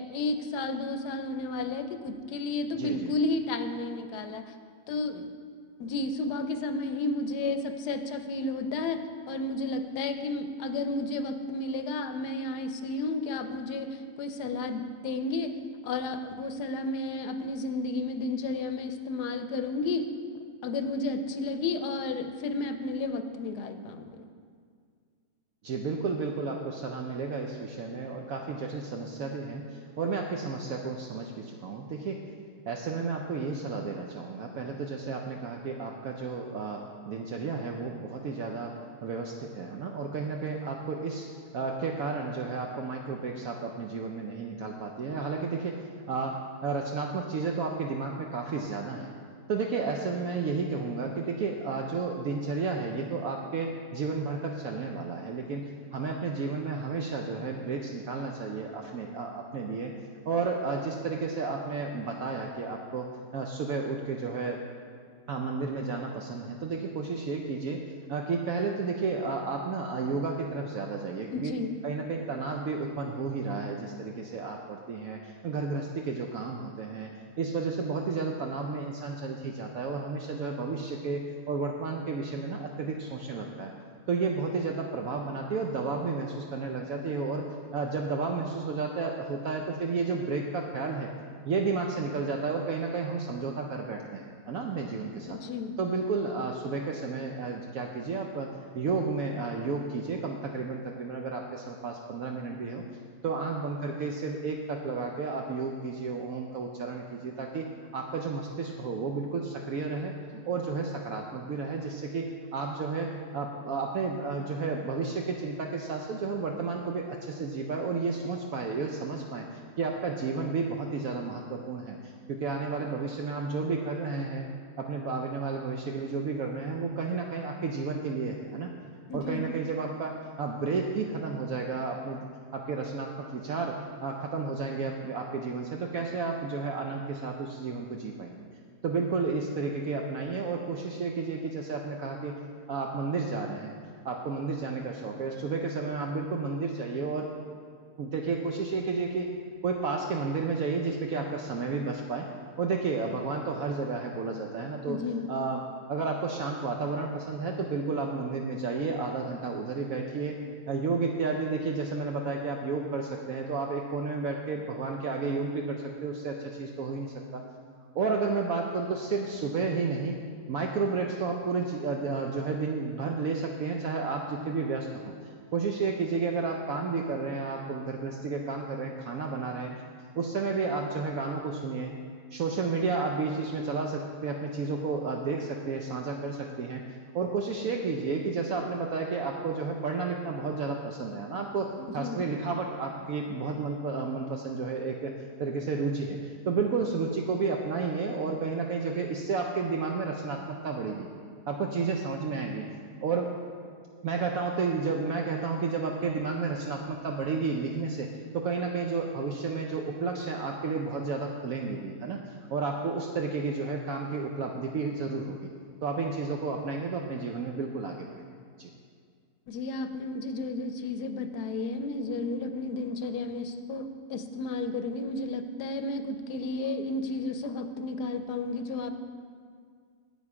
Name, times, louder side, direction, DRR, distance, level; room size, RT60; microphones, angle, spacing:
voice 1, 0.0-4.4 4.9-5.3 5.8-9.0 9.3-15.5 15.8-20.1 20.6-24.2 71.3-71.7 95.4-95.7 129.1-129.4 154.9-155.3 192.0-192.2 219.5-228.9, left 2 dB, 85° left, 8 dB, 1.2 m, -32 dB
voice 2, 2.7-3.1 25.6-32.2 32.7-41.3 41.5-45.8 46.1-49.1 49.5-55.6 55.9-59.9 60.3-64.6 65.3-67.8 68.1-71.5 71.8-83.7 84.1-87.4 87.7-91.1 91.4-95.4 95.8-102.8 103.2-107.7 107.9-112.3 112.5-124.4 124.8-128.7 129.1-132.3 132.5-138.4 138.8-142.3 142.7-143.8 144.0-147.3 148.0-149.3 149.6-152.3 152.6-155.0 155.3-155.6 155.9-160.4 160.7-167.4 167.9-170.1 170.5-179.7 180.1-181.9 182.3-186.8 187.1-191.7 191.9-195.1 195.4-201.1 201.5-203.4 204.0-208.1 208.3-215.4 215.8-218.2 218.6-218.7, right 4 dB, 65° right, 2 dB, 1.0 m, -32 dB
9.4 x 8.1 x 4.8 m, 2.1 s
omnidirectional pair, 1.7 m